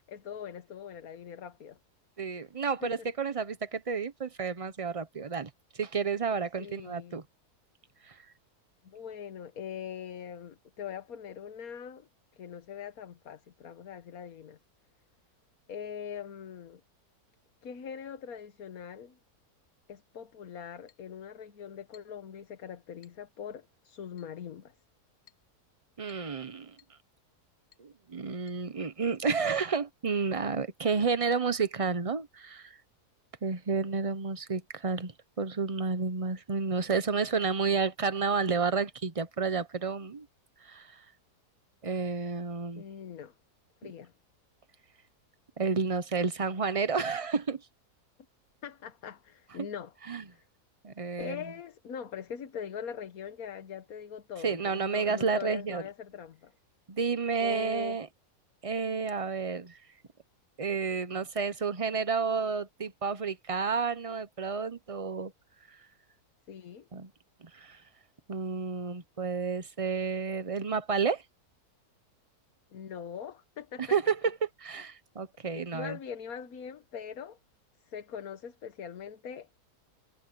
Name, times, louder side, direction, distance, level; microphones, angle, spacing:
voice 1, 0.1-1.8 2.8-3.1 6.6-7.2 8.8-12.1 12.3-14.6 15.7-16.8 17.6-19.2 19.9-24.7 33.7-33.8 42.7-43.3 43.8-44.1 48.6-49.9 50.3-50.4 51.2-56.5 57.4-58.0 66.5-66.9 72.7-73.8 75.6-77.4 77.9-79.5, left 8 dB, 65° left, 1.6 m, -42 dB
voice 2, 2.2-5.5 5.8-7.2 8.1-8.2 26.0-26.7 27.8-32.8 33.4-40.3 40.6-41.0 41.8-42.8 43.8-43.9 45.6-47.6 50.1-50.2 50.8-51.4 54.4-55.8 56.9-58.1 58.6-59.8 60.6-65.3 66.9-67.1 67.4-67.8 68.3-71.2 73.8-76.0, right 5 dB, 30° right, 0.7 m, -31 dB
Chink clink, 20.9-21.1 21.9-22.3 23.0-23.3 24.2-24.4 25.3-25.5 26.1-26.4 26.8-27.0 27.7-27.9 28.5-28.7 28.9-29.0 29.6-29.7 30.6-30.7, left 11 dB, 40° left, 7.4 m, -63 dB
omnidirectional pair, 1.7 m